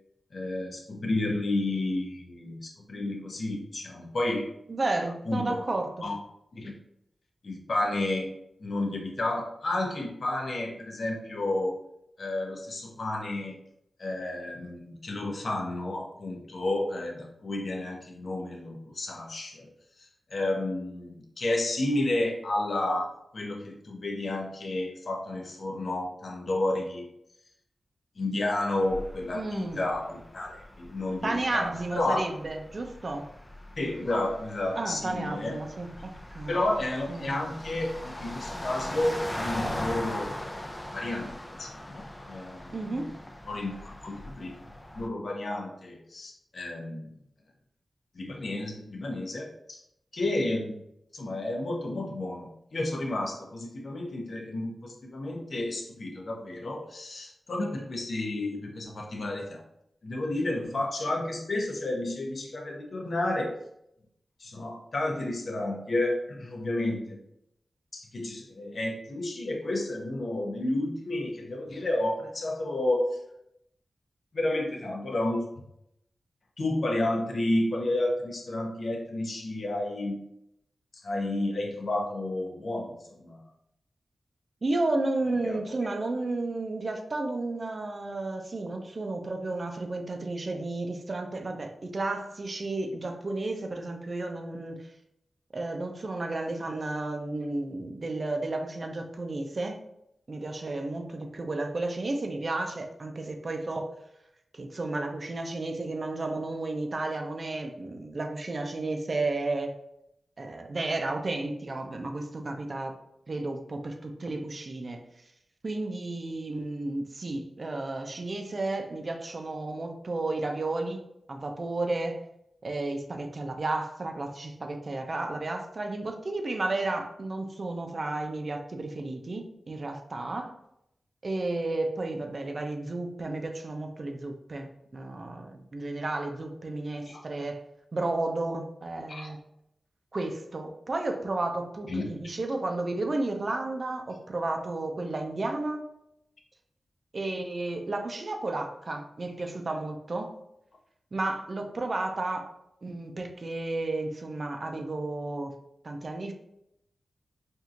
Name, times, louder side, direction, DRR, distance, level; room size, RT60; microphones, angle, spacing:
voice 1, 0.3-4.5 5.3-5.6 6.0-6.2 6.5-6.7 7.4-8.3 8.6-11.8 12.2-13.6 14.0-19.7 20.3-27.1 28.2-32.2 33.8-35.6 36.5-40.3 40.9-43.1 43.5-44.5 44.9-47.1 48.1-49.8 50.1-50.8 51.1-59.6 60.0-63.5 64.4-67.2 67.9-73.1 74.3-75.4 76.6-80.2 80.9-83.4 85.4-85.6 137.1-137.2 139.1-139.3 141.9-142.1, left 1 dB, 65° left, 0 dB, 0.7 m, -31 dB
voice 2, 4.7-6.1 29.3-29.8 31.2-33.3 34.8-36.5 37.1-37.4 42.7-43.1 84.6-94.9 95.5-99.8 100.3-103.9 104.5-109.7 110.4-112.9 113.3-115.0 115.6-122.2 122.6-130.5 131.2-137.6 137.9-139.4 140.1-145.9 147.1-150.3 151.1-152.5 152.8-155.5 155.8-156.3, right 2 dB, 55° right, 4 dB, 0.6 m, -32 dB
sound 1, 28.8-45.1, left 1 dB, 20° left, 0.5 m, -40 dB
4.4 x 2.7 x 2.5 m, 0.80 s
cardioid pair, 45°, 0 cm